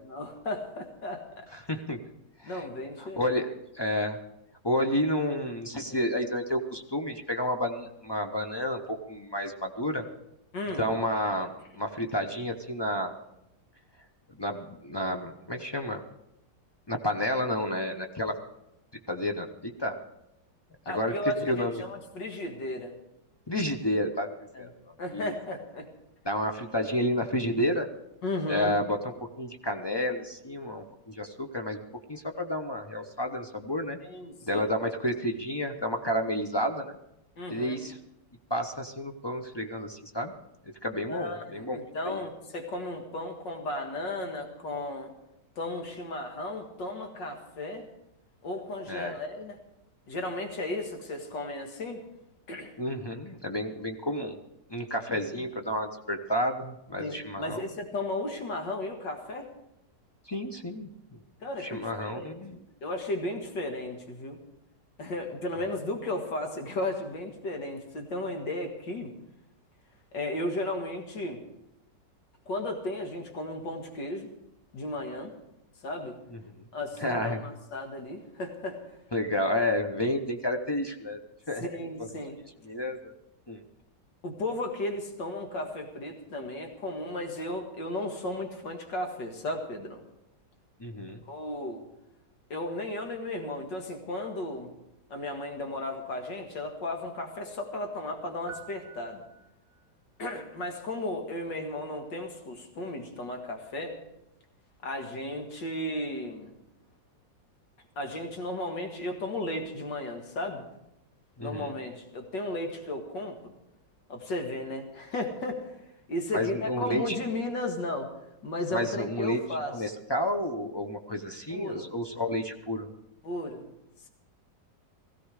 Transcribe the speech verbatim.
Não, não, dente. Olha, é, ou ali num, não sei se aí também tem o costume de pegar uma, bana- uma banana um pouco mais madura, dar Hum, uma, uma fritadinha assim na, na, na, como é que chama? Na panela não, né? Naquela fritadeira. Eita, agora aqui eu eu acho que esqueci a o gente nome. chama de frigideira. Frigideira, tá dizendo. Isso. Dá uma fritadinha ali na frigideira, é, Uhum. bota um pouquinho de canela em cima, um pouquinho de açúcar, mas um pouquinho só para dar uma realçada no sabor, né? Sim, Dela dá sim. uma escurecidinha, dá uma caramelizada, né? E é Uhum. isso. E passa assim no pão, esfregando assim, sabe? Ele fica bem bom, fica bem Ah, bom. então você come um pão com banana, com toma um chimarrão, toma café ou com É. geleia. Geralmente é isso que vocês comem assim? Uhum. É bem, bem comum. Um cafezinho para dar uma despertada, mais um Entendi. Mas aí chimarrão. você toma o chimarrão e o café? Sim, sim. Cara, que Chimarrão. diferente. Eu achei bem diferente, viu? Pelo menos do que eu faço aqui, eu acho bem diferente. Pra você ter uma ideia aqui, é, eu geralmente, quando eu tenho, a gente come um pão de queijo de manhã, sabe? Uhum. Assim, dá uma Ah, assada ali. legal. É, bem, bem característico, né? Sim, Pão de sim. queijo mesmo. Hum. O povo aqui, eles tomam café preto também, é comum, mas eu, eu não sou muito fã de café, sabe, Pedrão? Uhum. O, eu, nem eu, nem meu irmão. Então, assim, quando a minha mãe ainda morava com a gente, ela coava um café só para ela tomar, para dar uma despertada. Mas como eu e meu irmão não temos costume de tomar café, a gente, a gente normalmente, eu tomo leite de manhã, sabe? Uhum. Normalmente. Eu tenho um leite que eu compro, ó, pra você ver, né? Isso Mas aqui não é um comum de leite, Minas, não. Mas é um mas trem que um eu leite com faço. Nescau ou alguma coisa assim, ou Puro, ou só o leite puro? puro.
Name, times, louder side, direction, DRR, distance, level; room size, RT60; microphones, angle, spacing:
voice 1, 0.0-1.5 2.4-3.4 10.5-10.9 20.9-23.0 24.5-24.6 25.0-25.9 28.2-28.8 34.0-34.7 37.4-37.8 41.1-45.1 45.6-47.9 48.4-49.6 50.1-52.0 52.5-52.7 55.1-55.4 57.0-59.5 61.4-64.4 65.0-69.1 70.1-71.4 72.5-74.3 74.7-75.3 75.8-76.2 76.7-78.8 81.6-82.3 84.2-90.0 91.3-91.8 92.5-94.7 95.1-99.2 100.2-104.0 104.8-106.5 108.0-110.6 111.4-113.5 114.1-115.6 116.1-118.1 118.4-119.7 121.5-121.9 123.2-123.7, left 1 dB, 75° left, 4 dB, 2.4 m, -35 dB
voice 2, 1.5-2.0 2.4-2.6 3.0-4.2 4.6-10.0 10.7-13.1 14.4-16.0 16.9-18.3 19.1-20.0 20.9-21.8 23.5-24.7 25.1-25.3 26.2-27.9 28.5-31.8 32.1-34.0 34.5-37.0 37.5-38.0 38.5-40.3 40.8-41.8 42.0-42.2 48.9-49.2 52.8-54.4 54.7-57.7 60.3-61.2 61.6-62.6 76.3-76.6 77.0-77.5 79.1-81.2 81.5-82.1 82.6-83.1 83.5-83.6 90.8-91.2 111.4-111.7 116.3-117.2 118.7-119.4 119.7-122.9, left 1 dB, 35° left, 4 dB, 0.4 m, -31 dB
sound 1, 98.5-99.9, right 6 dB, 40° right, 1.1 m, -48 dB
16.5 x 15.0 x 4.9 m, 0.86 s
omnidirectional pair, 1.9 m